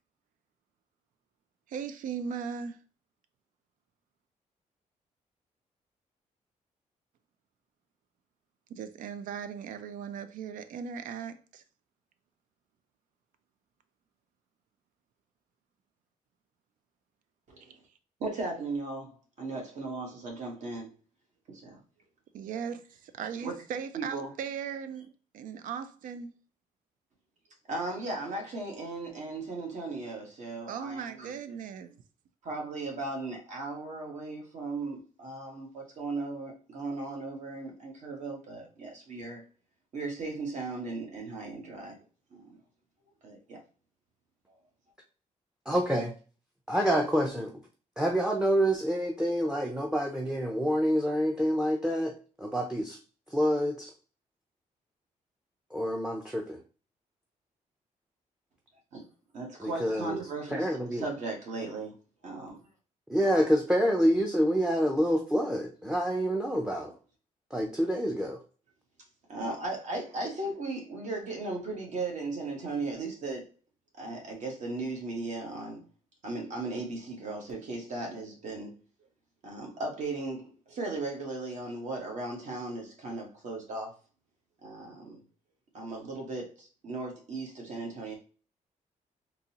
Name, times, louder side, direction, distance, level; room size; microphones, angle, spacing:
voice 1, 1.7-2.8 8.7-11.6 17.6-17.8 22.3-26.3 30.7-31.9, right 7 dB, 85° right, 0.5 m, -38 dB
voice 2, 18.2-20.9 21.5-21.8 23.4-23.6 23.9-24.3 27.7-31.4 32.4-39.4 39.9-42.0 42.3-42.5 43.2-43.6 58.9-59.0 59.3-62.0 62.2-62.6 69.3-73.5 73.9-75.8 76.2-78.8 79.4-83.9 84.6-85.2 85.7-88.1, right 3 dB, 65° right, 1.4 m, -37 dB
voice 3, 45.7-46.1 46.7-47.7 48.0-53.0 53.3-53.9 55.7-56.6 59.6-60.2 60.5-61.1 63.1-67.0 67.5-68.4, equal, 5° right, 0.5 m, -27 dB
3.8 x 2.8 x 2.8 m
cardioid pair, 120°, 13 cm